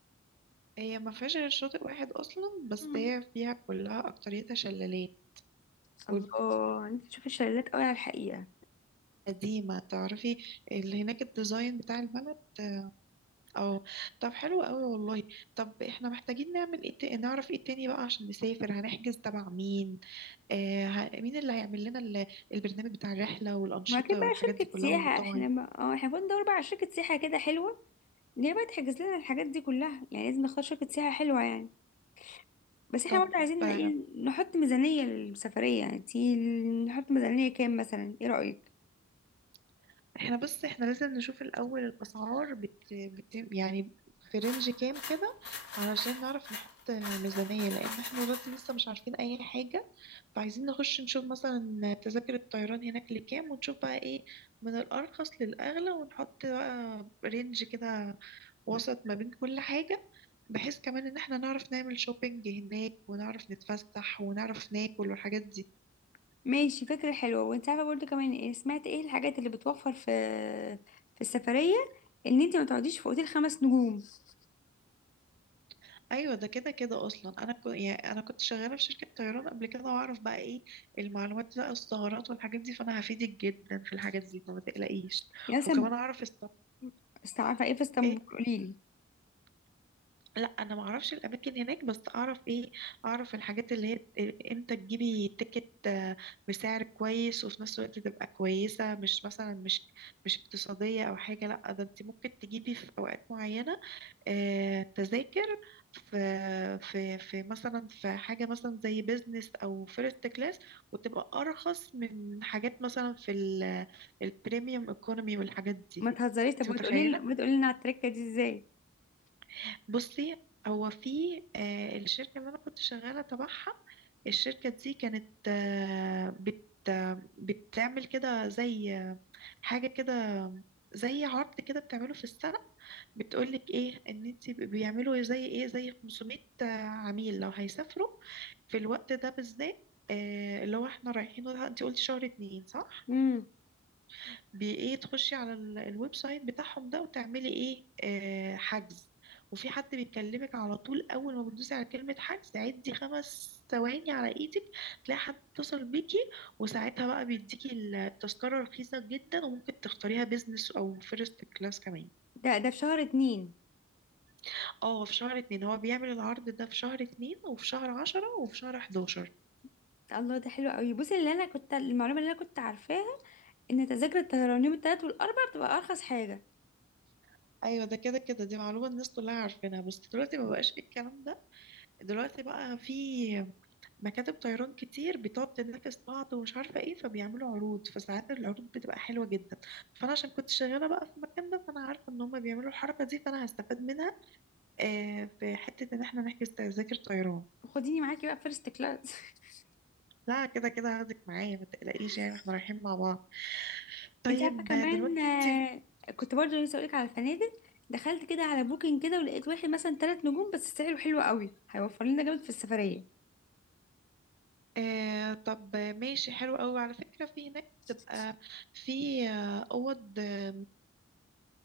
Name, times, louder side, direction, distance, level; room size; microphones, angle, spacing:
voice 1, 0.8-5.1 6.1-6.3 9.3-12.9 13.5-25.5 33.1-33.3 33.6-33.9 40.1-43.9 44.2-60.0 60.5-65.6 75.8-86.3 88.0-88.2 90.3-98.0 98.3-102.1 102.4-105.8 106.1-116.0 116.6-117.2 119.5-120.4 120.6-124.0 124.2-126.5 126.9-130.6 130.9-139.7 140.1-143.0 144.1-161.3 161.6-162.1 164.4-169.3 177.6-183.5 184.0-194.1 194.8-197.4 200.3-205.6 214.8-217.6 217.9-220.6, right 5 dB, 50° right, 0.5 m, -36 dB
voice 2, 6.1-8.5 23.9-24.5 24.8-27.8 28.4-31.7 32.2-32.4 32.9-38.6 66.4-70.8 71.2-71.9 72.2-74.2 85.5-85.9 86.8-86.9 87.4-88.8 116.0-118.6 143.1-143.5 162.4-163.5 170.1-173.3 173.7-176.4 197.8-199.6 204.3-205.8 206.2-207.6 207.9-213.0, left 5 dB, 40° left, 0.4 m, -31 dB
sound 1, 44.4-48.8, left 5 dB, 60° left, 2.0 m, -42 dB
12.0 x 6.4 x 4.5 m
head